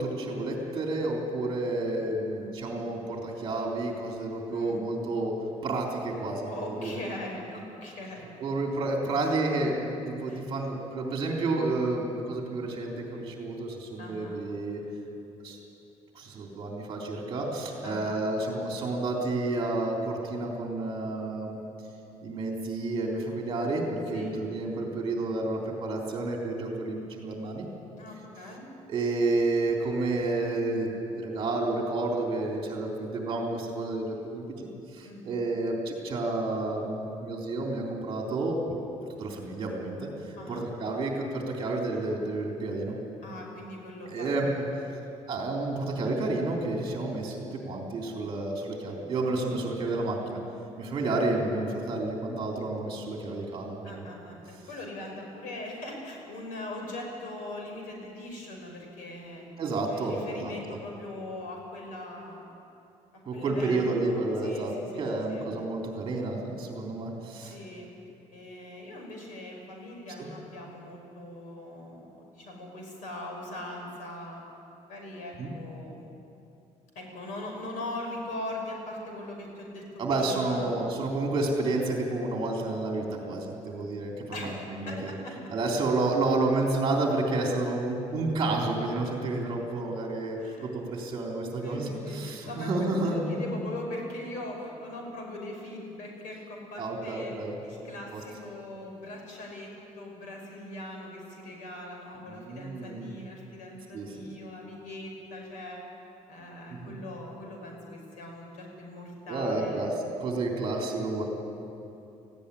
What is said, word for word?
ricevo lettere oppure diciamo portachiavi, cose proprio molto pratiche quasi. Ok, ok. Pratiche che tipo, ti fanno, per esempio, eh, la cosa più recente che ho ricevuto, se sono brevi, questo è stato due anni fa circa, eh, sono, sono andati a Cortina con eh, i miei zii e i miei familiari, perché in quel periodo era la preparazione per i giochi olimpici invernali. E come regalo, ricordo che vedevamo queste cose dei giochi olimpici, e c'ha mio zio mi ha comprato, per tutta la famiglia ovviamente, portachiavi, portachiavi delle, delle Olimpiadi, no? Ah, quindi quello e, ah, un portachiavi carino che ci siamo messi tutti quanti sul, sulle chiavi. Io me le sono messo sulle chiavi della macchina, i miei familiari, i miei fratelli e quant'altro hanno messo sulle chiavi di casa. Ah, ah, ah. Quello diventa pure un oggetto limited edition, perché esatto, è riferimento esatto. proprio a quella a quel, quel periodo lì, quel, sì, esatto, sì, che sì, è sì. una cosa molto carina secondo me. Sì, e io invece in famiglia sì. non abbiamo molto, diciamo, questa usanza, magari ecco, ecco non, ho, non ho ricordi a parte quello che ti ho detto. Vabbè, sono, sono comunque esperienze tipo una volta nella vita quasi, devo dire, che per me. Adesso l'ho, l'ho, l'ho menzionata perché è stato un caso, quindi non sentire troppo magari sotto pressione questa cosa. Lo chiedevo proprio perché io non ho proprio dei feedback, ecco, a parte ah, okay, okay. il classico braccialetto brasiliano che si regalano per la fidanzatina, il fidanzatino, sì, sì. l'amichetta, cioè eh, quello, quello penso che sia un oggetto immortale. Ah, è classico, cosa è classico?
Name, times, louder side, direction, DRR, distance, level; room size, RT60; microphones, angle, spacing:
voice 1, 0.0-5.4 5.6-6.9 8.4-14.8 15.4-15.6 16.2-21.6 22.2-27.7 28.9-38.6 39.2-43.0 44.1-44.4 45.3-50.4 50.8-54.1 59.6-60.8 63.3-64.7 65.0-67.5 70.2-70.3 75.4-75.5 80.0-85.1 85.5-93.3 96.8-97.6 98.1-98.2 102.3-103.1 103.9-104.2 106.8-107.0 109.3-109.9 110.2-111.3, right 2 dB, 30° right, 0 dB, 3.4 m, -30 dB
voice 2, 4.5-4.8 6.5-8.3 10.3-10.4 14.0-14.4 17.8-18.2 24.1-24.4 28.0-28.7 35.0-35.4 40.4-40.6 43.2-44.6 53.8-59.4 59.9-62.4 63.1-65.5 67.4-67.9 68.3-74.4 74.8-76.1 76.9-80.7 84.3-85.3 90.4-90.7 91.6-92.7 93.0-97.4 97.6-105.8 106.3-109.8, left 1 dB, 85° left, 1 dB, 5.8 m, -41 dB
19.0 x 15.0 x 10.0 m, 2.7 s
cardioid pair, 180°, 13 cm